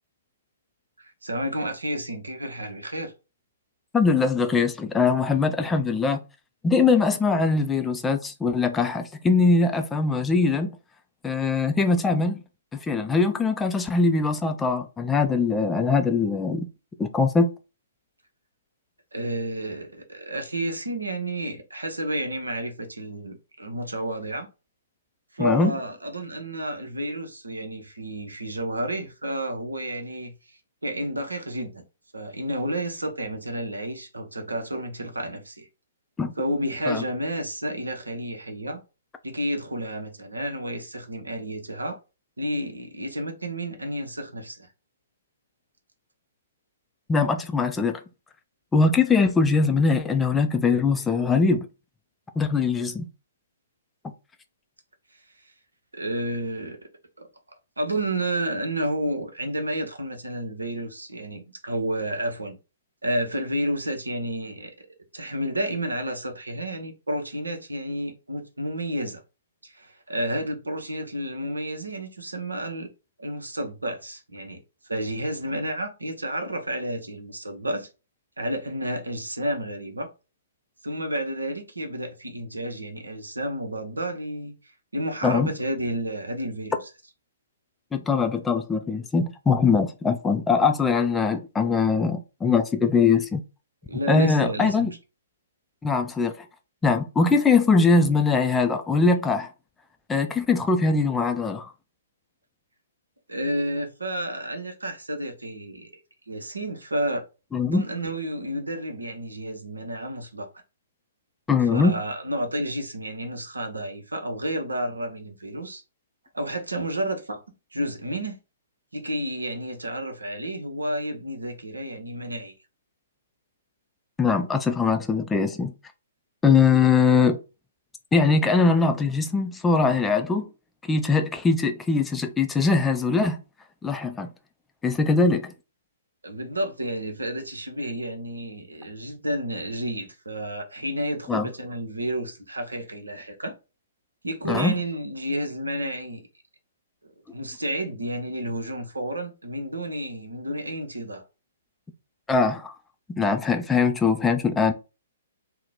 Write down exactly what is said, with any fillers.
السلام عليكم أخي ياسين، كيف الحال؟ بخير؟ الحمد لله صديقي ياسين آه محمد الحمد لله. دائما ما أسمع عن الفيروسات واللقاحات لكني لا أفهم جيدا آه كيف تعمل فعلا. هل يمكنك أن تشرح لي ببساطة عن هذا ال عن هذا ال- الكونسيبت؟ آه، أخي ياسين، يعني حسب يعني معرفتي المتواضعة، نعم. فأظن أن الفيروس يعني في في جوهره فهو يعني كائن دقيق جدا، فإنه لا يستطيع مثلا العيش أو التكاثر من تلقاء نفسه. فهو نعم. بحاجة ماسة إلى خلية حية لكي يدخلها مثلا ويستخدم آليتها ليتمكن من أن ينسخ نفسه. نعم أتفق معك صديقي. وكيف يعرف الجهاز المناعي أن هناك فيروس غريب داخل الجسم؟ آه، أظن أنه عندما يدخل مثلا الفيروس يعني أو آه، عفوا آه، فالفيروسات يعني تحمل دائما على سطحها يعني بروتينات يعني مت- مميزة. آه، هذه البروتينات المميزة يعني تسمى ال- المستضدات. يعني فجهاز المناعة يتعرف على هذه المستضدات على أنها أجسام غريبة، ثم بعد ذلك يبدأ في إنتاج يعني أجسام مضادة ل- لمحاربة نعم هذه ال- هذه الفيروسات. بالطبع بالطبع صديقي ياسين محمد عفوا أعتذر عن عن عن نعتك به ياسين. لا بأس آه ولا أيضا. إشكال. نعم صديقي. نعم وكيف يفعل الجهاز المناعي هذا واللقاح آه، كيف يدخل في هذه المعادلة؟ آه، فاللقاح صديقي ياسين، مهم. فأظن أنه ي- يدرب يعني جهاز المناعة مسبقا، مهم. فنعطي الجسم يعني نسخة ضعيفة أو غير ضارة من الفيروس، أو حتى مجرد فقط جزء منه لكي يعني يتعرف عليه ويبني ذاكرة يعني مناعية. نعم أتفق معك صديقي ياسين. أه يعني كأننا نعطي الجسم صورة عن العدو كي يته... كي, يت... كي يتج... يتجهز له لاحقا، أليس كذلك؟ بالضبط، يعني فهذا تشبيه يعني جدا جيد. فحين يدخل نعم. مثلا الفيروس الحقيقي لاحقا، يكون يعني نعم. الجهاز المناعي مستعد يعني للهجوم فورا من دون من دون أي انتظار. آه نعم فه- فهمت فهمت الآن.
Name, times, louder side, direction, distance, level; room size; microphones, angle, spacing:
voice 1, 1.0-3.1 19.1-24.5 25.3-31.8 32.1-35.7 36.4-38.8 39.2-42.0 42.4-44.7 55.9-56.8 57.2-57.3 57.8-62.6 63.0-64.9 65.1-69.2 69.6-72.9 73.2-74.6 74.9-77.9 78.4-80.1 80.8-84.5 84.9-86.8 93.9-95.0 103.3-105.9 106.3-107.2 107.6-110.5 111.6-115.8 116.3-117.4 117.7-118.4 118.9-122.5 136.2-143.6 144.2-146.2 147.0-151.2, right 1 dB, 80° right, 0.8 m, -31 dB
voice 2, 3.9-6.2 6.6-10.8 11.2-12.4 12.7-16.7 17.0-17.5 25.4-25.7 36.2-36.3 36.9-37.0 47.1-48.0 48.7-51.7 52.4-53.1 85.2-85.5 87.9-93.4 94.1-94.9 95.8-96.4 96.8-99.5 100.1-101.7 107.5-107.9 111.5-112.0 124.2-125.7 126.4-127.4 128.1-130.5 130.9-133.4 133.8-134.3 134.8-135.5 141.3-141.5 144.5-144.7 152.3-152.7 153.1-154.7, left 4 dB, 10° left, 0.3 m, -22 dB
2.8 x 2.1 x 3.8 m
figure-of-eight pair, 120°, 0 cm